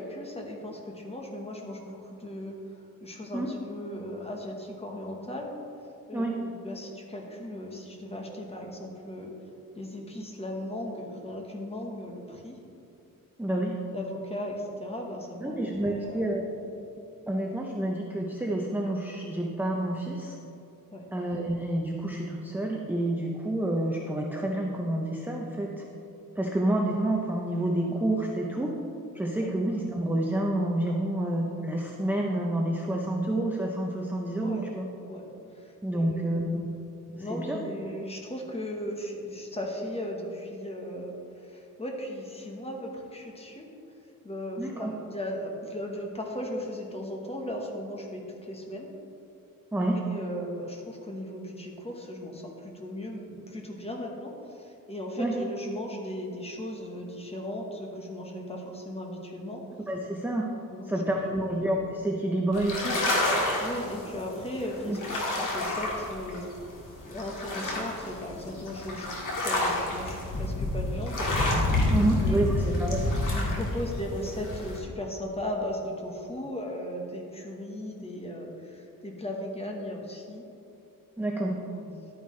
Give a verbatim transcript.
Que ça dépend ce que tu manges, mais moi je mange beaucoup de, de choses un petit Mmh. peu euh, asiatiques, orientales. Euh, Oui. bah, si tu calcules, euh, si je devais acheter par exemple euh, les épices, la mangue, rien qu'une mangue, le prix, Bah oui. l'avocat, et cetera, bah, ça Non, mais je me dis, heu, prend. honnêtement, je me dis que, tu sais, les semaines où j j'ai pas mon fils, Ouais. heu et du coup, je suis toute seule et du coup, heu, je pourrais très bien commander ça, en fait. Parce que moi, honnêtement, enfin, au niveau des courses et tout, je sais que oui, ça me revient environ, heu, la semaine dans les soixante euros, soixante soixante-dix euros, Ouais, tu vois? ouais. Donc heu, Euh, c'est non, bien. mais je trouve que f- ça fait euh, depuis, euh, ouais, depuis six mois à peu près que je suis dessus. Bah, D'accord. enfin, il y a- je- je- parfois je le faisais de temps en temps, là en ce moment je fais toutes les semaines. Ouais. Et euh, bah, je trouve qu'au niveau budget course, je m'en sors plutôt mieux, plutôt bien maintenant. Et en fait, Ouais. je, je mange des, des choses euh, différentes que je mangerais pas forcément habituellement. Bah, c'est ça. Ça te Donc, permet de euh, manger en plus équilibré et tout. oui, et puis après, euh, qu'est-ce que je trouve chouette euh, et intéressant, c'est par exemple, moi je mange, pas- je mange presque pas de viande. Mmh. Oui, ça, c'est pas mal. Ils me proposent des recettes euh, super sympas à base de tofu, euh, des currys, des, euh, des plats véganes, il y a aussi. D'accord.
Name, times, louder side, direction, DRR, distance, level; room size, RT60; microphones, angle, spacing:
voice 1, 0.0-5.5 6.1-9.3 9.7-12.6 13.9-16.3 20.9-21.0 29.4-29.5 34.4-34.7 35.1-36.6 37.1-43.7 44.2-48.9 49.9-59.6 60.7-61.5 63.6-66.5 67.1-69.0 69.4-71.3 72.0-72.8 73.3-80.4 81.4-81.9, left 1 dB, 20° left, 0 dB, 1.1 m, -37 dB
voice 2, 13.4-13.8 15.4-16.4 17.3-20.4 21.1-25.8 26.4-28.7 29.1-34.9 35.8-36.7 37.2-37.7 44.6-44.9 49.7-50.0 55.2-55.3 59.9-60.5 60.9-63.0 64.8-65.0 71.9-73.1 81.2-81.6, right 1 dB, 5° right, -1 dB, 0.5 m, -29 dB
sound 1, 62.5-74.8, left 1 dB, 65° left, 1.9 m, -29 dB
11.5 x 9.2 x 3.2 m, 2.8 s
wide cardioid pair, 170°, 33 cm